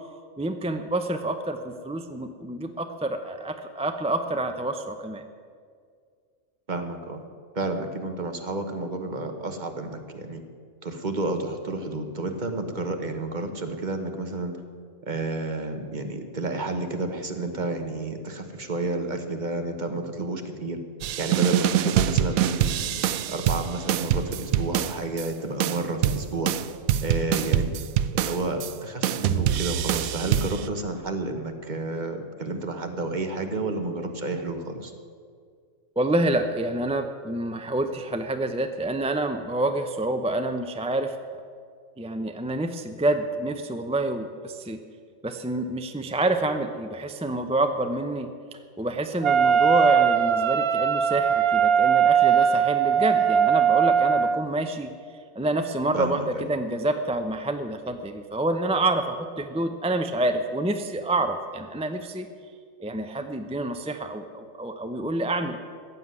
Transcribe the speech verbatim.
ويمكن باصرف أكتر في الفلوس وب وبنجيب أكتر أكل أكل أكتر على توسُّع كمان. فاهمك آه، فعلًا أكيد وأنت مع أصحابك الموضوع بيبقى أصعب إنك يعني ترفضه أو تحط له حدود. طب أنت ما تجر يعني ما جربتش قبل كده إنك مثلًا آآ، يعني تلاقي حل كده بحيث إن أنت يعني تخفف شوية الأكل ده، إن أنت ما تطلبوش كتير، يعني بدل ما تطلب مثلًا أربع مثلًا مرات في الأسبوع أو حاجة تبقى مرة في الأسبوع، آآ، يعني اللي هو تخفف منه وكده وخلاص. فهل جربت مثلًا حل إنك آه، اتكلمت مع حد أو أي حاجة والّا ما جربتش أي حلول خالص؟ والله لأ، يعني أنا ما حاولتش على حاجة زي ديّة، لإن أنا باواجه صعوبة، أنا مش عارف يعني أنا نِفْسي بجد، نِفْسي والله و بس بس م مش مش عارف أعمل إيه، باحس إن الموضوع أكبر منّي، وباحس إن الموضوع يعني بالنسبة لي كإنه سحر كده، كإن الأكل ده ساحر لي بجد، يعني أنا باقول لك أنا باكون ماشي ألاقي نَفْسي مرّة واحدة فاهمك كده أيوه. انجذبت على المحل ودخلت فيه، فهو إن أنا أعرف أحُط حدود أنا مش عارف، ونِفْسي أعرف، يعني أنا نِفْسي يعني حد يدّيني نصيحة أو أو أو أو يقول لي أعمل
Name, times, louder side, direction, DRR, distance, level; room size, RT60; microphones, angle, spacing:
voice 1, 0.4-5.2 36.0-41.2 42.0-44.8 45.2-48.3 48.8-54.9 55.4-62.3 62.8-65.6, right 1 dB, 10° right, 7 dB, 0.4 m, -27 dB
voice 2, 6.7-7.3 7.5-10.4 10.8-14.5 15.0-20.8 21.2-22.9 23.3-26.5 27.0-27.8 28.1-34.9 55.9-56.4, right 2 dB, 35° right, 5 dB, 1.3 m, -30 dB
sound 1, 21.0-25.3 25.6-28.7 29.0-30.7, right 10 dB, 85° right, 1.0 m, -25 dB
Wind instrument woodwind instrument, 49.2-54.5, right 7 dB, 55° right, 0.8 m, -20 dB
15.0 x 7.5 x 9.6 m, 2.1 s
omnidirectional pair, 1.4 m